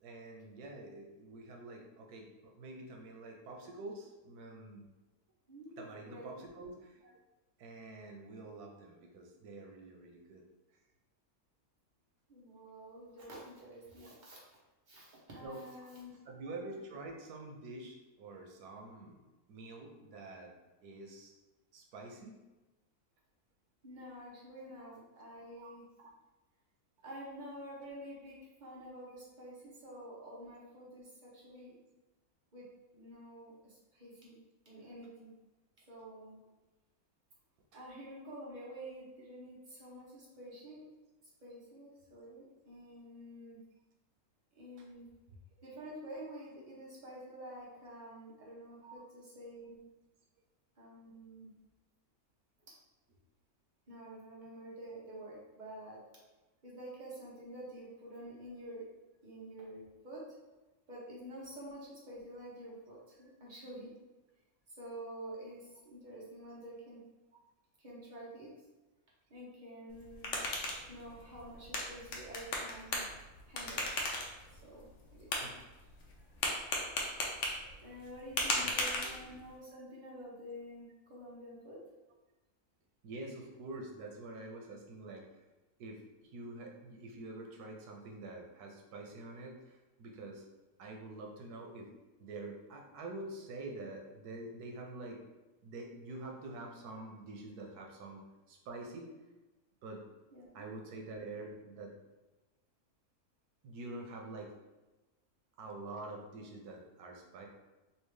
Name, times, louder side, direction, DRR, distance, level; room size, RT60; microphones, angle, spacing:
voice 1, 0.0-4.8 5.8-7.1 7.6-10.4 13.2-13.3 13.8-14.1 15.4-15.6 16.3-19.2 19.5-20.5 20.8-21.3 21.7-22.3 25.6-25.7 26.0-26.1 29.5-29.6 44.8-44.9 48.8-49.1 75.3-75.5 78.6-79.1 83.0-85.4 85.8-90.4 90.8-91.9 92.2-95.2 95.6-98.2 98.5-99.1 99.8-100.0 100.5-101.9 103.6-104.5 105.6-107.5, right 2 dB, 90° right, 1 dB, 1.2 m, -47 dB
voice 2, 5.5-6.3 12.3-14.4 14.9-16.2 23.8-25.8 27.0-31.8 32.5-32.7 32.9-34.4 34.6-35.3 35.9-36.4 37.7-40.8 41.4-43.6 44.5-45.1 45.6-49.8 50.8-51.5 52.7-52.8 53.9-56.0 56.6-58.8 59.2-60.2 60.9-63.9 64.7-67.0 67.8-68.6 69.3-70.4 70.9-73.1 73.5-73.9 74.5-75.3 77.2-77.3 77.8-81.8 100.3-100.7, right 1 dB, 35° right, -6 dB, 1.0 m, -49 dB
sound 1, 69.9-79.6, left 2 dB, 65° left, 0.9 m, -38 dB
3.4 x 2.7 x 3.2 m, 1.1 s
omnidirectional pair, 1.6 m